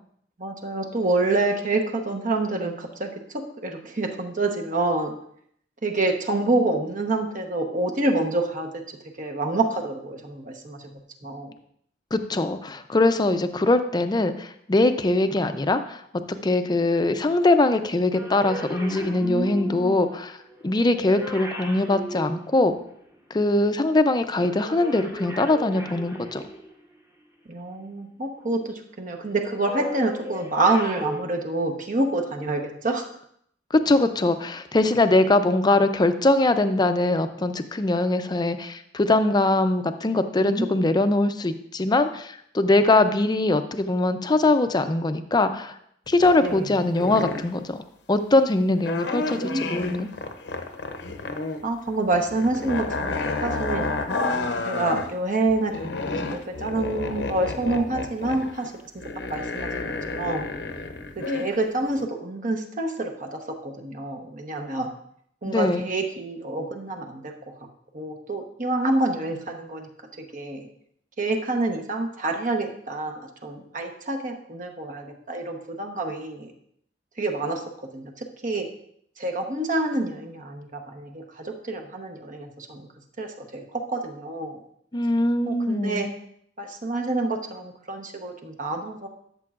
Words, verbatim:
맞아요. 또 원래 계획하던 사람들은 갑자기 툭 이렇게 던져지면 되게 정보가 없는 상태에서 어디를 먼저 가야 될지 되게 막막하더라고요, 정말 말씀하신 것처럼. 그쵸. 그래서 이제 그럴 때는 내 계획이 아니라 어떻게 그 상대방의 계획에 따라서 움직이는 여행도 미리 계획표를 공유받지 않고 그 상대방이 가이드하는 대로 그냥 따라다녀 보는 거죠. 어. 어 그것도 좋겠네요. 근데 그걸 할 때는 쪼끔 마음을 아무래도 비우고 다녀야겠죠? 그쵸, 그쵸. 대신에 내가 뭔가를 결정해야 된다는 어떤 즉흥 여행에서의 부담감 같은 것들은 조금 내려놓을 수 있지만 또 내가 미리 어떻게 보면 찾아보지 않은 거니까 티저를 보지 네. 않은 영화 같은 거죠. 어떤 재밌는 내용이 펼쳐질지 모르는. 아 방금 말씀하신 것처럼 사실 제가 여행을 다닐 때 계획을 짜는 걸 선호하지만 사실 진짜 딱 말씀하신 것처럼 그 계획을 짜면서도 은근 스트레스를 받았었거든요. 왜냐하면 뭔가 네. 계획이 어긋나면 안 될 것 같고 또 이왕 한 번 여행 가는 거니까 되게 '계획하는 이상 잘해야겠다. 좀 알차게 보내고 와야겠다.' 이런 부담감이 되게 많았었거든요. 특히 제가 혼자 하는 여행이 아니라 만약에 가족들이랑 하는 여행에서 저는 그 스트레스가 되게 컸거든요. 어 근데 음. 말씀하시는 것처럼 그런 식으로 좀 나눠서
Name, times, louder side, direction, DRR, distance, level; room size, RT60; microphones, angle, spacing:
voice 1, 0.4-5.1 5.8-8.7 9.2-11.5 19.1-20.0 27.5-33.2 40.4-40.9 46.4-46.7 49.2-49.9 51.6-53.9 54.6-56.0 56.2-58.7 59.3-60.5 61.2-64.9 65.4-67.3 67.9-69.9 70.3-70.7 71.2-76.5 77.2-77.6 77.9-78.1 78.4-78.7 79.2-82.9 83.2-84.6 85.4-86.1 86.6-89.1, right 2 dB, 45° right, 2 dB, 1.0 m, -27 dB
voice 2, 12.1-16.0 16.3-20.4 20.6-22.7 23.3-26.4 33.9-45.7 46.1-47.8 48.1-50.1 65.5-65.8 84.9-86.1, left 2 dB, 25° left, 9 dB, 0.5 m, -22 dB
sound 1, 18.1-23.2 24.4-27.0 29.4-31.2, equal, 15° right, 1.0 m, -36 dB
sound 2, 46.1-46.6 47.0-47.6 48.8-51.6 51.9-55.1 55.5-61.5 61.9-62.0, left 3 dB, 70° left, 0.7 m, -30 dB
13.0 x 6.9 x 2.5 m, 0.69 s
head